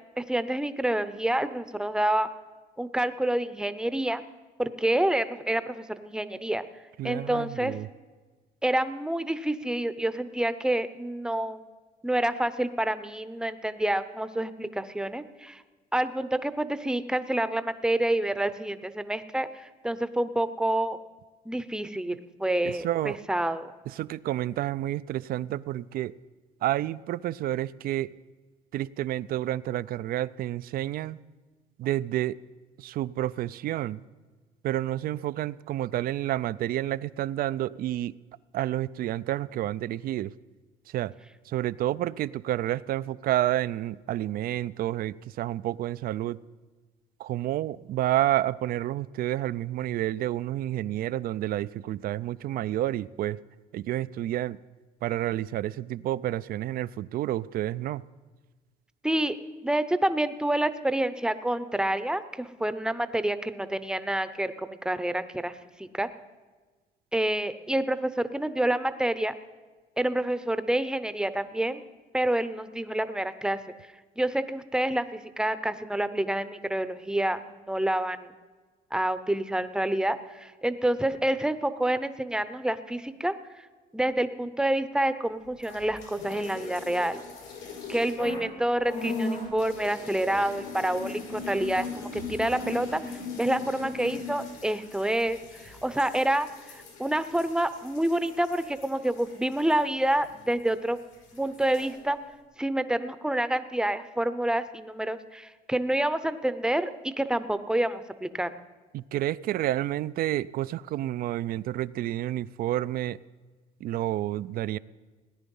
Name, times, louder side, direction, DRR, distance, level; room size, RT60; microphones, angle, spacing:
voice 1, 0.2-2.3 2.8-4.2 4.6-6.6 7.0-7.7 8.6-11.6 12.0-15.6 15.9-21.0 21.5-23.7 59.0-59.4 59.6-66.1 67.1-69.3 70.0-71.8 72.1-73.6 74.2-78.3 78.9-83.3 83.9-87.2 87.9-93.0 93.4-101.0 101.3-102.2 102.6-108.5, right 1 dB, 5° right, 12 dB, 0.7 m, -28 dB
voice 2, 7.0-7.9 22.6-23.2 23.9-26.1 26.6-28.1 28.7-31.2 31.8-32.4 32.8-34.0 34.6-38.1 38.5-40.3 40.9-41.1 41.5-46.4 47.2-53.4 53.7-54.6 55.0-58.0 108.9-113.2 113.8-114.8, right 13 dB, 60° right, 18 dB, 0.4 m, -29 dB
sound 1, 85.6-88.5 88.8-100.7 101.0-101.9, left 3 dB, 85° left, 5.5 m, -39 dB
18.0 x 10.0 x 5.4 m, 1.3 s
cardioid pair, 110°, 17 cm